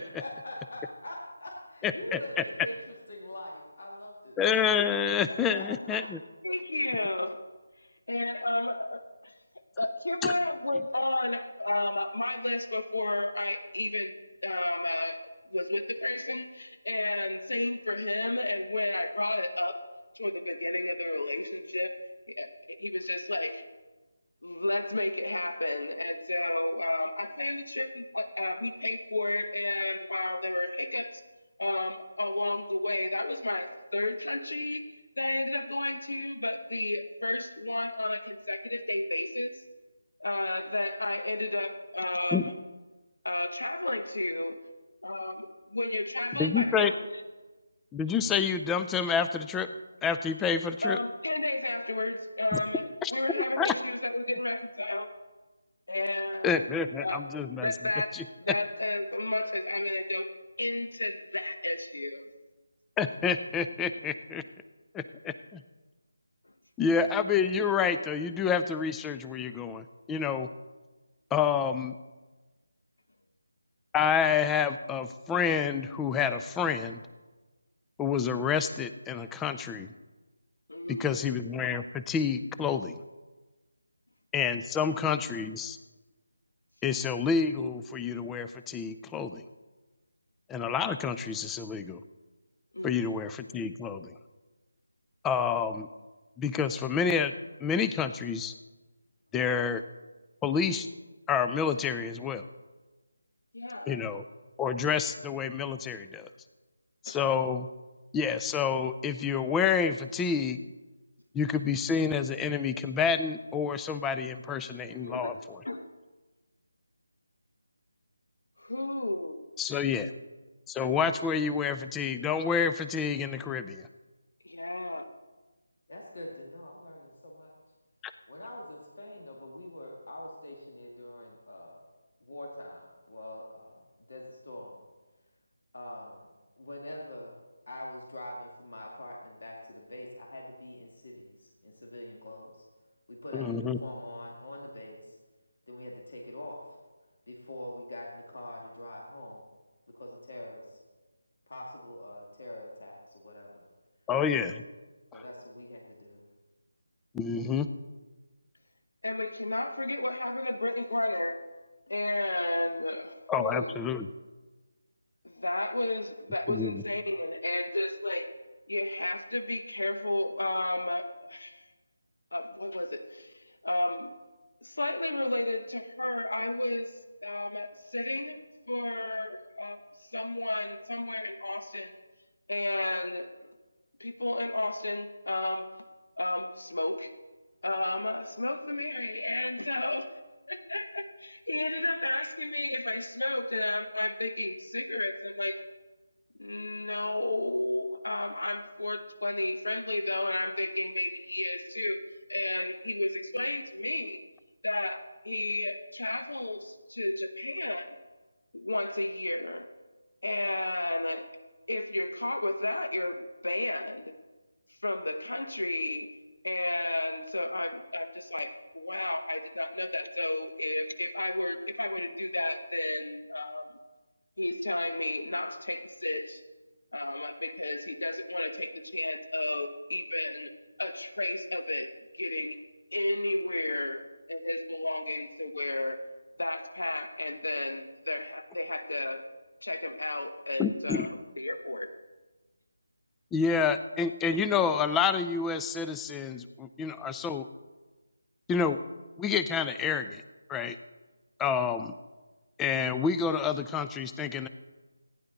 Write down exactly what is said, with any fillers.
Thank you. And um, uh, Kimber was on um, my list before I even um, uh, was with the person, and same for him. And when I brought it up toward the beginning of the relationship, he was just like, let's make it happen. And so um, I planned the trip, uh, we paid for it, and while there were hiccups um, along the way, that was my third country that I ended up going to, but the first one on a consecutive day basis uh, that I ended up um, uh, traveling to. Um, when you're traveling, did you say? Did you say you dumped him after the trip? After he paid for the trip? Um, Ten days afterwards, um, we were having issues that we didn't reconcile, and uh, I'm just messing that, with you. That, as much as I'm going to go into that issue. Yeah, I mean, you're right, though. You do have to research where you're going. You know, um, I have a friend who had a friend who was arrested in a country because he was wearing fatigue clothing. And some countries, it's illegal for you to wear fatigue clothing. And a lot of countries, it's illegal for you to wear fatigue clothing. Um, because for many many countries, their police are military as well, you know, or dress the way military does. So, yeah, so if you're wearing fatigue, you could be seen as an enemy combatant or somebody impersonating law enforcement. So, yeah. So watch where you wear fatigue. Don't wear fatigue in the Caribbean. Mm-hmm. Oh, yeah. Mm-hmm. And we cannot forget what happened to Brittany Griner. And oh, absolutely. That was that was mm-hmm. insane. And just like you have to be careful. Um, uh, what was it? Um, slightly related to her, I was um, sitting for uh, someone somewhere in Austin, and people in Austin um, um, smoke, um, smoke the Mary, and so he ended up asking me if I smoked, and I'm, I'm thinking cigarettes. I'm like, no, um, I'm four twenty friendly though, and I'm thinking maybe he is too. And he was explaining to me that he travels to Japan once a year, and if you're caught with that, you're banned from the country. And so I'm, I'm just like, wow, I did not know that. So if, if I were if I were to do that, then um, he's telling me not to take the sit um, because he doesn't want to take the chance of even a trace of it getting anywhere in his belongings to where that's packed, and then they have to check him out at uh, the airport. Yeah, and, and you know, a lot of U S citizens, you know, are so, you know, we get kind of arrogant, right? Um, and we go to other countries thinking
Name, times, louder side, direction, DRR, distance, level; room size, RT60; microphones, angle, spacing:
voice 1, 0.2-4.4 5.3-6.0 125.9-127.6 128.3-131.8 132.2-133.8 134.1-134.8 135.7-136.3 136.6-137.3 137.7-141.3 141.6-142.5 143.1-145.0 145.7-146.6 147.3-149.4 149.9-150.8 151.5-153.7 155.1-156.2, left 1 dB, 65° left, -2 dB, 2.1 m, -43 dB
voice 2, 1.8-2.2 4.4-6.2 10.2-10.3 42.3-42.5 46.4-46.9 47.9-49.7 50.0-51.0 52.5-52.6 53.0-53.7 56.4-57.7 58.1-58.3 63.0-64.4 64.9-65.6 66.8-70.5 71.3-71.9 73.9-77.0 78.0-79.9 80.9-83.0 84.3-85.8 86.8-89.4 90.5-92.0 92.8-94.1 95.2-95.9 96.4-97.3 97.6-98.5 99.3-99.8 100.4-100.9 101.3-102.4 103.9-104.2 104.6-106.3 107.0-107.7 108.1-110.6 111.3-115.6 119.6-120.1 120.7-123.9 143.3-143.8 154.1-154.6 155.1-155.2 157.1-157.7 163.3-164.1 166.5-166.8 240.6-241.1 243.3-247.5 248.5-248.8 249.2-250.2 250.5-250.8 251.4-251.9 252.6-254.5, left 6 dB, 5° left, 10 dB, 0.3 m, -28 dB
voice 3, 6.4-7.4 8.1-9.3 9.8-14.1 14.4-15.2 15.5-19.7 20.1-21.9 22.3-23.6 24.4-31.2 31.6-34.8 35.2-39.5 40.2-42.5 43.2-44.6 45.0-47.0 50.8-55.1 55.9-57.2 57.6-60.3 60.6-62.3 80.7-81.3 84.8-84.9 92.7-93.2 103.5-104.0 107.1-107.2 114.9-115.4 115.6-115.9 118.6-119.4 124.4-125.0 159.0-161.4 161.9-163.7 165.2-168.3 168.7-171.6 172.3-173.3 173.6-174.1 174.6-176.9 177.2-178.4 178.7-179.8 180.1-181.9 182.5-183.5 184.0-185.7 186.2-187.1 187.6-190.1 190.5-195.6 196.4-202.0 202.3-204.2 204.6-205.0 205.2-208.0 208.5-209.7 210.2-211.3 211.7-214.1 214.8-216.1 216.4-223.7 224.4-226.4 226.9-230.5 230.8-232.6 232.9-236.0 236.4-239.2 239.6-241.9, left 2 dB, 85° left, 9 dB, 1.0 m, -32 dB
15.0 x 9.7 x 4.0 m, 1.2 s
figure-of-eight pair, 170°, 0 cm